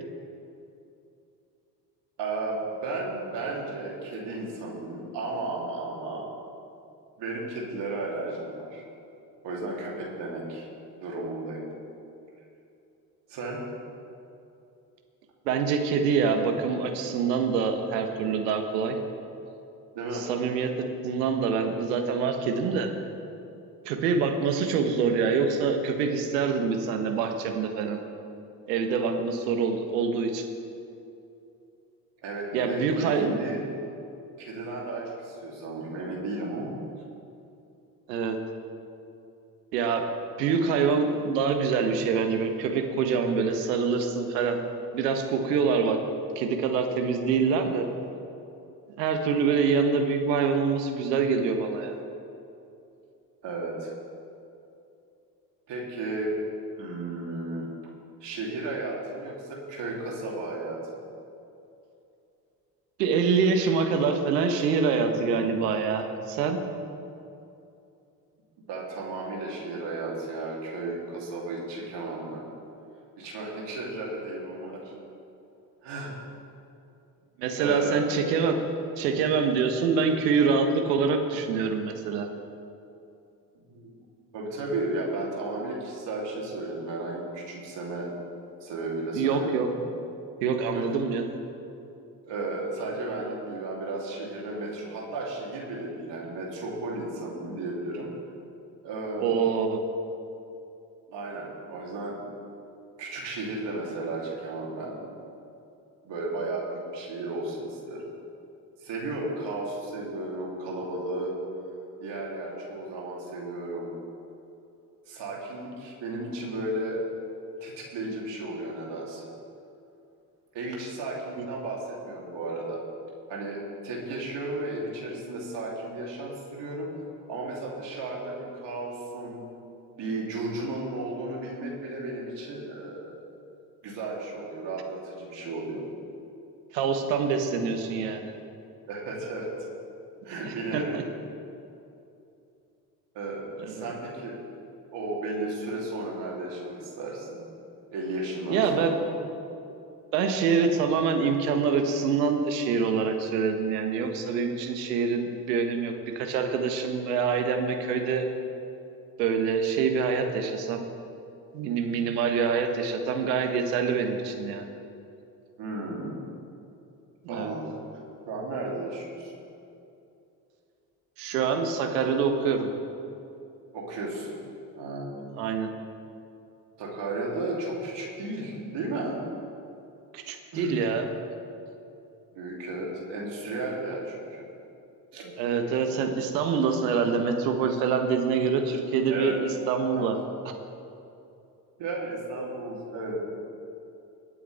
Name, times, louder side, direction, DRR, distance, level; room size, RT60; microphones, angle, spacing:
voice 1, 2.2-6.3 7.2-8.8 9.4-10.7 11.0-11.7 13.3-13.6 19.9-20.3 32.2-33.6 34.4-36.8 53.4-53.9 55.7-56.3 56.8-57.7 58.2-60.8 68.7-72.4 73.2-74.9 75.8-76.2 77.6-78.1 83.5-84.0 84.3-88.1 88.6-89.8 90.7-90.9 92.3-98.1 98.8-99.3 101.1-102.2 103.0-105.1 106.0-108.0 108.8-111.3 112.0-113.9 115.1-117.0 117.6-119.3 120.5-122.8 123.3-126.9 127.3-129.4 130.0-133.1 133.8-135.8 138.9-139.5 140.2-141.0 143.1-144.4 144.9-147.4 147.9-149.1 165.6-166.2 167.3-167.7 168.2-169.4 173.7-174.3 174.7-175.3 176.8-179.2 180.5-180.8 182.3-184.5 185.1-185.2 189.1-189.3 189.9-190.1 191.8-193.3, right 2 dB, 55° right, -3 dB, 3.4 m, -34 dB
voice 2, 15.4-19.0 20.1-20.7 21.0-22.9 23.8-28.0 28.7-30.4 32.5-33.3 38.1-38.4 39.7-40.0 40.4-44.6 44.9-46.0 46.3-47.9 49.0-52.0 63.0-66.6 77.4-78.6 79.0-82.3 89.1-89.7 90.4-91.3 99.2-99.8 136.7-138.3 140.4-141.0 143.6-143.9 148.5-149.0 150.1-158.3 159.2-160.8 161.5-164.6 167.2-167.5 171.2-172.7 175.4-175.7 180.1-181.1 185.4-189.4 189.7-190.1, right 5 dB, 75° right, 5 dB, 1.4 m, -25 dB
23.5 x 8.6 x 3.5 m, 2.7 s
figure-of-eight pair, 55°, 50 cm